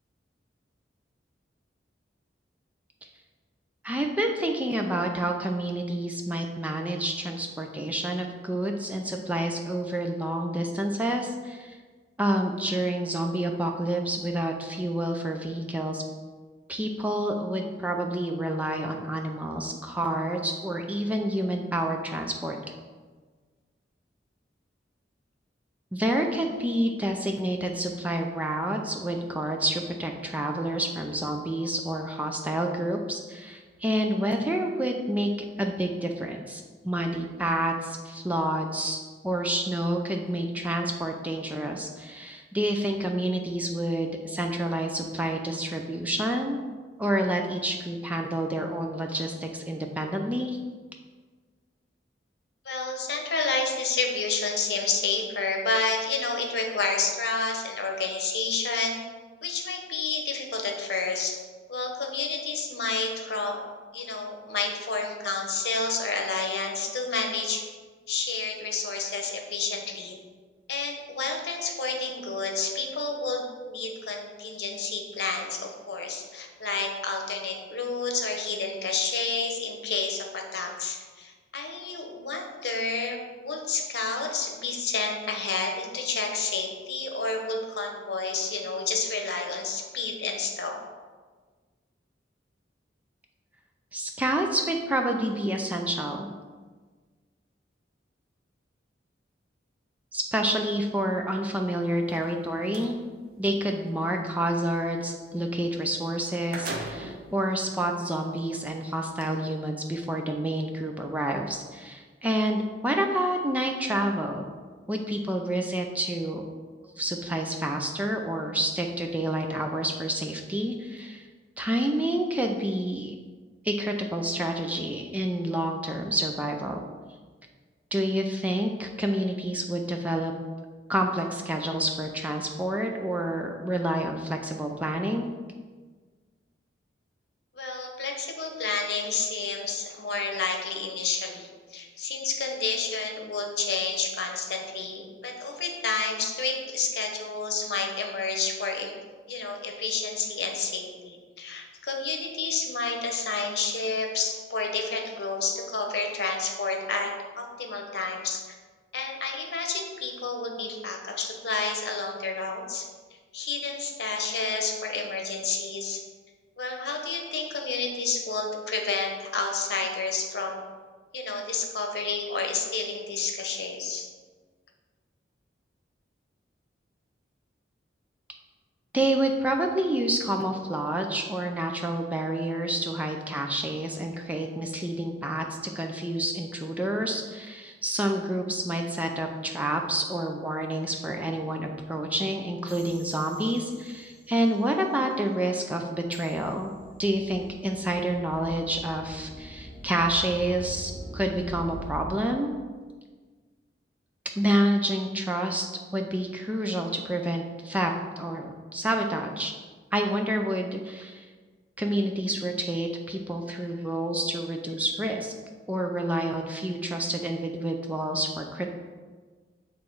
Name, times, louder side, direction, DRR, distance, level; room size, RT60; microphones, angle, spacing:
voice 1, 3.8-11.8 12.2-16.0 16.7-22.6 25.9-35.3 35.6-39.0 39.2-46.6 47.0-50.6 93.9-96.3 100.1-102.9 103.4-114.5 114.9-116.4 117.0-121.3 121.6-123.1 123.6-126.8 127.9-130.3 130.9-135.3 178.9-196.7 197.0-202.5 204.4-205.7 205.9-209.5 209.9-211.3 211.8-215.3 215.7-218.7, right 1 dB, 10° right, 2 dB, 0.4 m, -28 dB
voice 2, 52.6-59.0 59.4-61.4 61.7-63.6 63.9-67.6 68.1-70.2 70.7-90.8 137.5-148.9 149.3-158.4 158.9-162.9 163.3-166.0 166.6-170.6 171.1-174.1, left 4 dB, 65° left, 3 dB, 0.9 m, -30 dB
sound 1, 102.0-102.9 105.8-105.9 106.2-107.3 108.0-108.1 109.0-109.2, right 2 dB, 55° right, 0.8 m, -37 dB
sound 2, 192.7-195.0 195.9-202.0, equal, 10° left, 1.2 m, -44 dB
8.3 x 3.1 x 4.6 m, 1.4 s
head